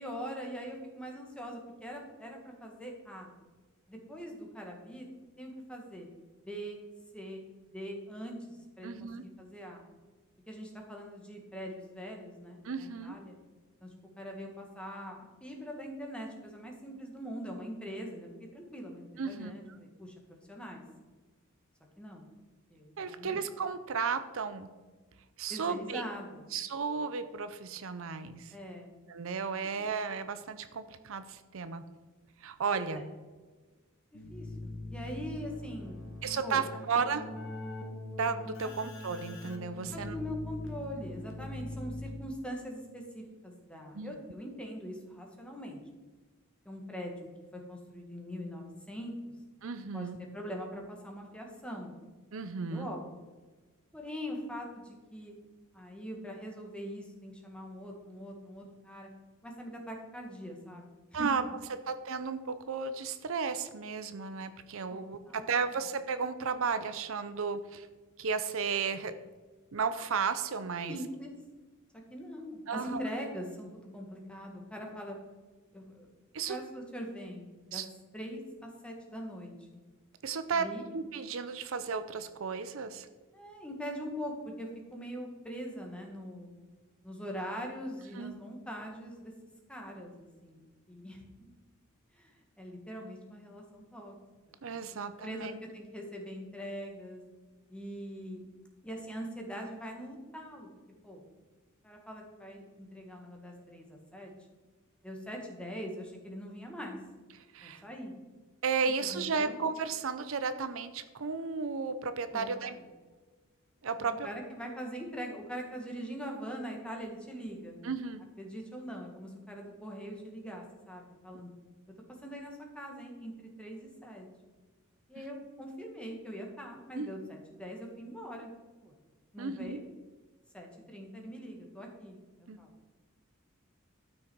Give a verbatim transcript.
hora, e aí eu fico mais ansiosa, porque era era para fazer A. Depois do cara vir, tenho que fazer B, C, D antes para ele conseguir Uhum. fazer A. Porque a gente está falando de prédios velhos, né, na Uhum. Itália, então, tipo, o cara veio passar fibra da internet, coisa mais simples do mundo, é uma empresa, eu fiquei tranquila, uma empresa grande, eu Uhum. falei: "Puxa, profissionais". Só que não, eu É porque eles fui contratam sub terceirizado. subprofissionais, É. entendeu. É é bastante complicado esse tema. Olha É, difícil. E aí, assim, isso tá pô fora da do teu controle, entendeu. Você Tá no n meu controle, exatamente, são circunstâncias específicas da eu eu Uhum. entendo isso racionalmente, que um prédio que foi construído em mil e novecentos pode ter Uhum. problema para passar uma fiação, meio Uhum. óbvio. Porém, o fato de que aí para resolver isso tem que chamar um outro, um outro, um outro cara, começa a me dar taquicardia, sabe. Ah, você tá tendo um pouco de estresse mesmo, né, porque o até você pegou um trabalho achando que ia ser não fácil, mas Simples, só que não. As Aham. entregas são tudo complicado, o cara fala eu "Que Isso horas que o senhor vem?", "Das três às sete da noite". Isso tá te Aí impedindo de fazer outras coisas? É, impede um pouco, porque eu fico meio presa, né, no nos horários e nas Uhum. vontades desses caras, assim, que é literalmente uma relação tóxica. Eu fico presa porque eu Exatamente. tenho que receber entregas, e e assim, a ansiedade vai no talo, porque, pô, o cara fala que vai entregar o negócio das três às sete, deu sete e dez, eu achei que ele não vinha mais, eu saí. É, Eu falei: isso "Não já é vou" conversando diretamente com o Com proprietário o da em cara é o com o próprio cara que vai fazer entrega, o cara que tá dirigindo a van na Itália, ele te liga, Uhum. acredite ou não, é como se o cara do correio te ligasse, sabe, falando: "Eu tô passando aí na sua casa, hein, entre três e sete". E aí eu confirmei que eu ia estar, mas deu Uhum. sete e dez, eu fui embora. Pô, não veio, Uhum. sete e trinta ele me liga: "Tô aqui", eu Hum. falo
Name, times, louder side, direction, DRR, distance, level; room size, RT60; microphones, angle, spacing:
voice 1, 0.0-3.3 3.9-5.1 5.4-6.1 6.4-6.8 7.1-7.4 7.7-9.8 10.5-13.4 13.8-13.9 14.2-20.8 22.0-22.3 22.7-23.4 25.5-26.4 28.5-28.9 32.7-33.1 34.1-36.6 38.6-38.7 39.9-45.8 46.6-49.1 49.9-51.9 52.5-53.3 53.9-55.3 55.7-59.1 59.4-61.3 64.9-65.8 70.8-71.3 72.1-75.2 75.7-76.1 76.5-77.8 78.1-79.8 80.5-80.8 83.3-86.5 87.0-89.3 89.7-91.5 92.1-94.1 94.5-94.6 95.2-97.2 97.7-98.4 98.8-100.7 101.0-101.2 101.8-104.3 105.0-107.0 107.6-108.1 109.1-109.6 112.3-112.8 114.0-117.8 118.4-121.5 122.2-124.3 125.1-128.5 128.8-128.9 129.3-129.8 130.5-132.7, equal, 5° left, 1 dB, 1.7 m, -42 dB
voice 2, 8.8-9.3 12.6-13.2 19.2-19.5 23.0-24.7 25.4-26.0 26.5-28.5 29.1-31.8 32.4-33.0 36.2-37.3 38.2-40.2 43.9-44.1 49.6-50.2 52.3-52.9 61.1-61.4 61.9-67.9 68.2-69.1 69.7-71.0 72.7-73.0 76.3-76.6 77.7-77.9 80.2-80.7 80.9-83.1 88.1-88.3 94.6-95.5 107.3-107.8 108.6-112.7 113.8-114.3 117.8-118.2 127.0-127.1 129.4-129.8 132.5-132.6, right 5 dB, 65° right, 11 dB, 0.6 m, -34 dB
Keyboard (musical), 34.1-42.5, left 2 dB, 65° left, 1.8 m, -42 dB
12.5 x 6.2 x 4.6 m, 1.3 s
head